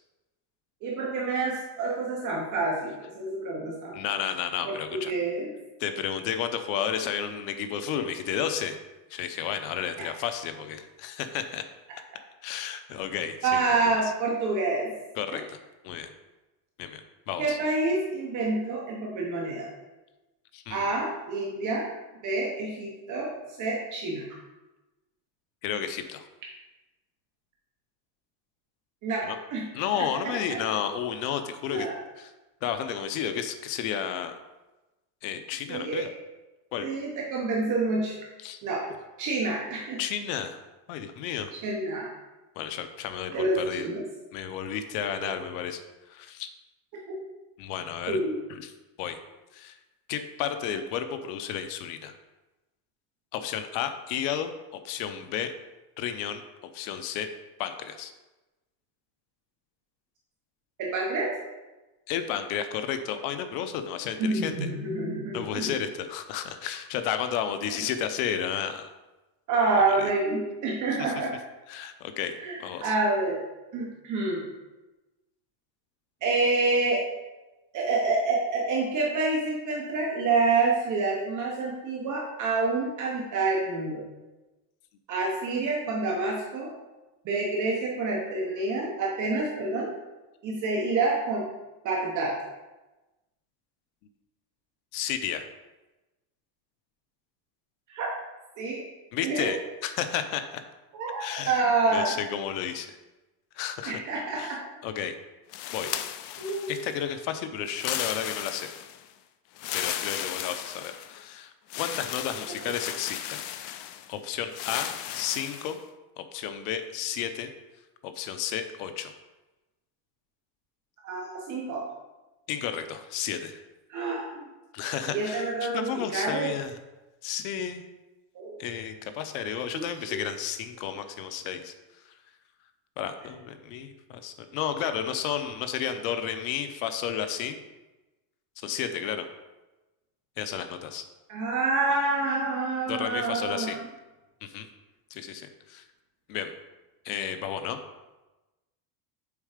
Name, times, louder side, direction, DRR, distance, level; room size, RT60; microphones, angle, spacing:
voice 1, 0.8-4.0 4.6-5.5 10.0-10.1 13.4-14.9 15.3-15.4 17.4-19.7 20.7-21.9 22.2-23.3 23.6-24.2 29.0-29.6 29.9-30.6 31.7-32.0 35.7-36.1 36.8-38.1 38.6-38.8 39.2-40.0 41.6-42.1 43.3-44.1 45.2-45.3 47.1-47.2 48.1-48.3 60.8-61.3 64.2-65.7 69.5-71.3 72.3-73.4 73.7-74.5 76.2-77.0 77.7-84.0 85.1-86.7 87.2-89.9 90.4-91.4 91.8-92.3 97.9-98.1 98.6-98.8 99.2-99.5 100.9-102.1 103.8-104.6 106.4-106.7 112.6-112.7 121.0-121.9 123.9-124.4 125.1-126.5 128.3-128.6 130.1-130.2 141.3-143.8, right 3 dB, 35° right, -2 dB, 1.1 m, -28 dB
voice 2, 3.9-5.1 5.8-8.8 9.1-11.6 12.4-13.6 15.2-15.6 15.8-16.1 16.8-17.0 17.3-17.6 20.5-20.9 25.6-26.3 29.2-29.4 29.7-31.9 32.2-32.3 32.6-34.3 35.2-36.1 36.7-36.9 38.4-38.6 40.0-40.6 40.9-41.5 42.6-43.9 44.3-45.8 46.1-46.5 47.6-48.2 48.6-48.7 49.0-49.2 49.5-49.7 50.1-52.1 53.3-55.5 56.0-56.4 56.7-57.3 57.6-58.1 62.1-64.7 65.3-68.9 69.9-70.1 71.0-71.1 71.7-72.9 94.9-95.5 99.1-99.6 99.8-100.6 101.2-103.0 103.6-104.0 104.4-105.1 105.7-105.9 106.7-108.7 109.7-113.4 114.1-115.8 116.2-117.5 118.0-119.1 122.5-123.6 124.7-125.5 125.7-126.7 127.2-127.8 128.6-131.7 133.0-137.6 138.6-139.3 140.4-141.0 142.9-143.8 144.4-144.7 145.1-145.8 146.3-146.5 147.0-147.8, left 9 dB, 85° left, 9 dB, 0.8 m, -32 dB
sound 1, 105.5-107.0 107.7-109.0 109.6-111.2 111.7-114.1 114.5-115.8, left 12 dB, 60° left, 0.5 m, -35 dB
7.0 x 4.7 x 5.0 m, 1.1 s
cardioid pair, 175°, 49 cm